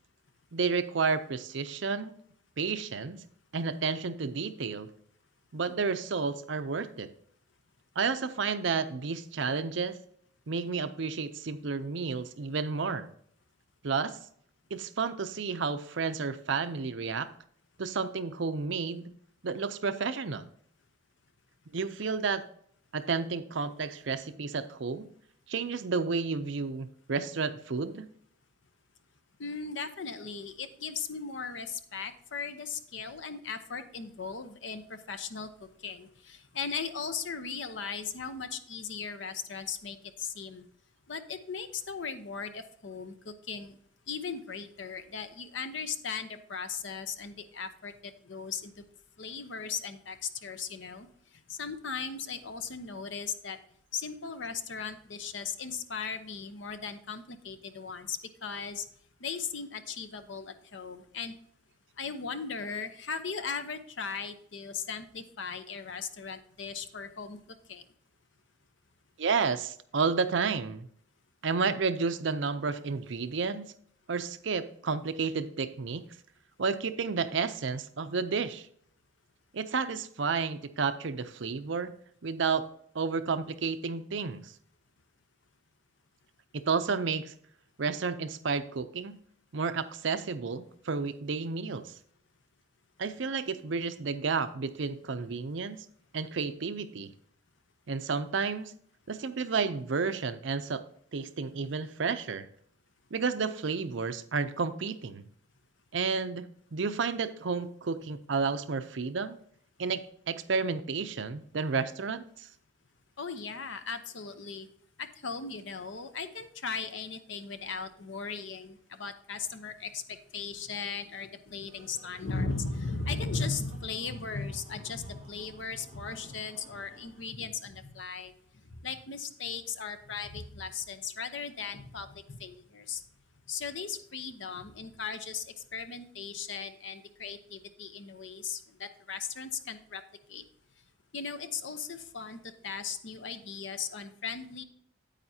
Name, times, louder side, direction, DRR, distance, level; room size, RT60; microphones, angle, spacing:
voice 1, 0.5-2.2 2.6-3.2 3.5-4.9 5.5-7.1 8.0-10.0 10.5-13.1 13.8-14.2 14.7-17.3 17.8-19.1 19.4-20.4 21.7-22.4 22.9-25.1 25.5-28.1 69.2-70.9 71.4-73.7 74.1-76.1 76.6-78.7 79.5-81.9 82.2-82.6 82.9-84.5 86.5-87.3 87.8-89.1 89.5-91.9 93.0-95.9 96.1-97.1 97.9-98.7 99.1-100.8 101.1-102.5 103.1-105.3 105.9-106.5 106.7-109.4 109.8-112.5, right 5 dB, 65° right, 11 dB, 0.6 m, -31 dB
voice 2, 29.4-40.7 41.1-43.8 44.1-48.8 49.2-53.6 53.9-58.9 59.2-61.3 62.0-67.4 67.7-67.8 113.2-114.7 115.0-133.0 133.5-140.0 140.3-140.4 141.1-144.6, left 5 dB, 70° left, 10 dB, 0.8 m, -38 dB
sound 1, 121.7-127.2, right 1 dB, 35° right, 1.7 m, -57 dB
9.1 x 8.8 x 2.8 m, 0.64 s
head